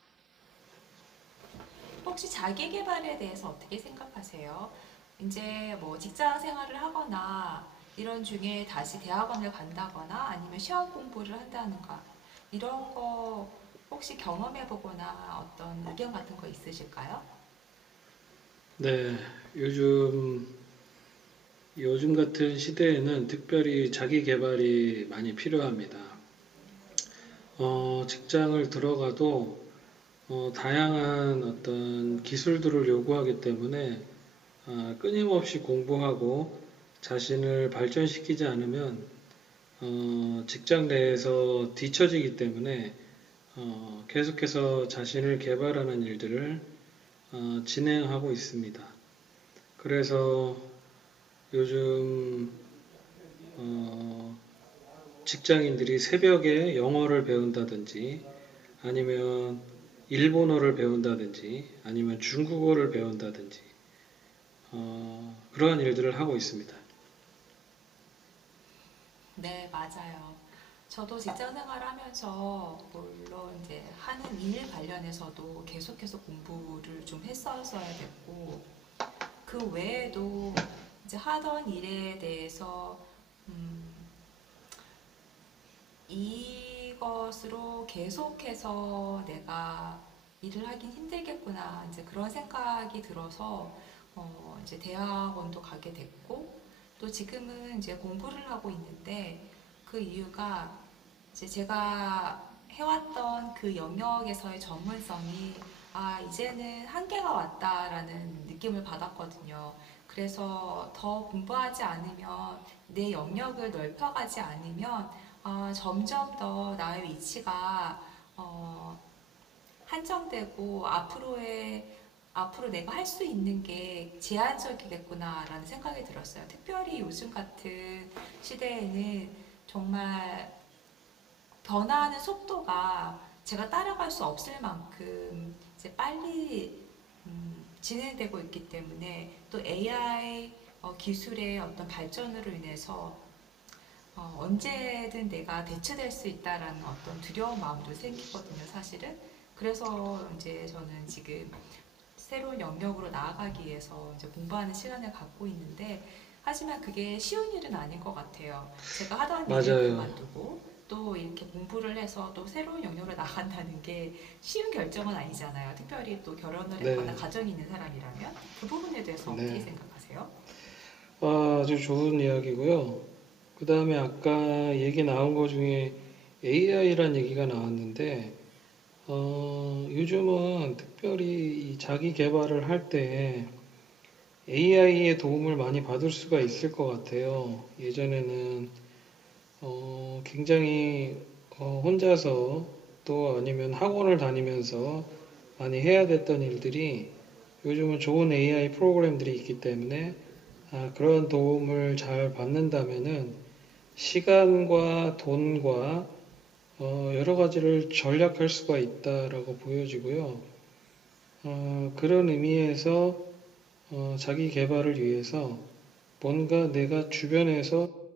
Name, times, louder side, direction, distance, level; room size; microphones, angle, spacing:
voice 1, 1.4-7.7 8.0-12.0 12.3-13.5 13.9-17.2 19.0-19.1 27.8-27.9 31.0-31.2 41.6-41.7 53.2-53.4 58.2-58.3 58.9-59.0 69.4-70.6 70.9-78.6 79.2-80.7 81.0-83.0 83.5-84.1 86.1-90.0 90.4-96.5 97.0-99.4 99.9-100.7 101.4-102.4 102.7-119.0 119.9-121.8 122.3-129.4 129.7-130.5 131.6-133.2 133.5-135.5 135.8-136.7 137.2-140.5 140.8-143.2 144.2-149.2 149.6-151.8 152.3-158.7 158.9-160.6 160.9-170.3 199.7-199.9 200.5-200.6, right 9 dB, 60° right, 2.3 m, -37 dB
voice 2, 18.8-20.5 21.8-26.2 27.2-27.3 27.6-29.5 30.3-34.0 34.7-36.5 37.0-39.0 39.8-42.9 43.6-46.6 47.3-48.9 49.8-50.6 51.5-52.5 53.5-54.4 55.2-58.4 58.8-59.6 60.1-63.5 64.7-66.8 71.3-71.4 79.0-79.3 80.5-80.7 148.2-148.4 158.8-159.1 159.5-160.1 166.8-167.2 168.4-168.6 169.3-169.6 170.6-170.9 171.2-173.0 173.6-175.9 176.4-178.3 179.1-183.5 184.5-188.7 189.6-191.2 191.6-192.7 193.1-195.0 195.6-197.1 197.6-200.2 200.7-203.3 204.0-206.1 206.8-210.4 211.4-213.2 213.9-215.6 216.2-217.9, right 5 dB, 25° right, 1.3 m, -28 dB
29.0 x 27.0 x 4.8 m
supercardioid pair, 135°, 0 cm